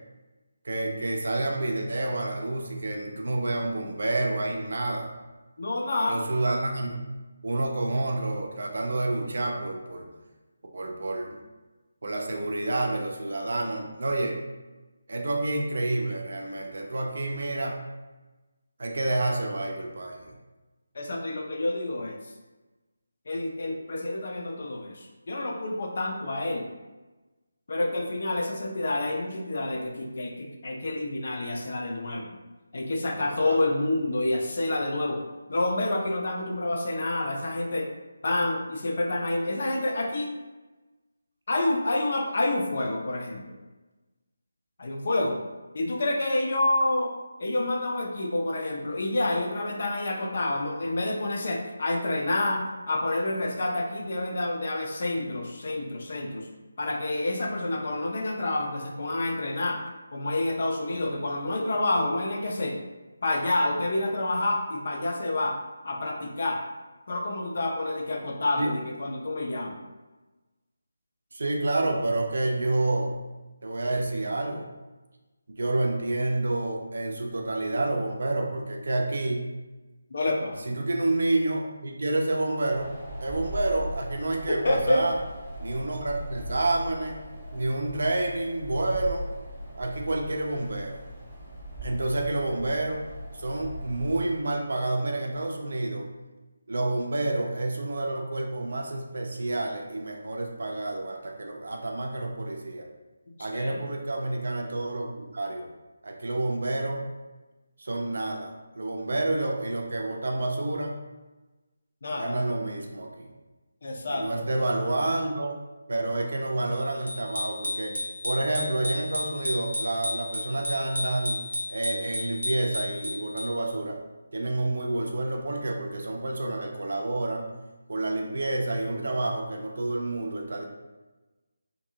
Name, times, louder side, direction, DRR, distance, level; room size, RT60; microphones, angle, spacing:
voice 1, 0.6-5.1 6.1-7.0 7.4-10.1 10.7-11.4 12.0-14.4 15.1-17.8 18.8-20.3 33.1-33.6 68.6-68.7 71.3-73.1 73.6-74.7 75.5-79.5 80.7-82.9 83.2-85.2 85.6-87.2 87.5-89.3 89.8-91.0 91.8-93.0 93.3-96.1 96.7-102.9 103.4-105.7 106.0-107.0 107.8-111.0 112.1-113.3 114.1-115.5 115.9-118.0 118.2-121.4 121.7-124.0 124.3-127.5 127.9-130.6, right 2 dB, 55° right, 1 dB, 0.4 m, -29 dB
voice 2, 5.6-6.2 20.9-22.2 23.3-26.7 27.7-32.3 32.7-35.2 35.5-37.9 38.2-40.3 41.5-43.6 44.8-45.4 45.7-47.1 47.4-56.5 56.8-59.8 60.1-62.8 63.2-65.6 65.8-66.6 67.1-69.8 80.1-80.7 84.5-85.0 103.5-103.8 112.0-112.4 113.8-114.3, left 2 dB, 50° left, 1 dB, 0.4 m, -28 dB
Wind, 82.7-94.3, equal, 5° left, 0.6 m, -39 dB
Bicycle bell, 117.1-123.7, left 1 dB, 70° left, 0.8 m, -33 dB
2.6 x 2.6 x 2.7 m, 1.2 s
figure-of-eight pair, 155°, 0 cm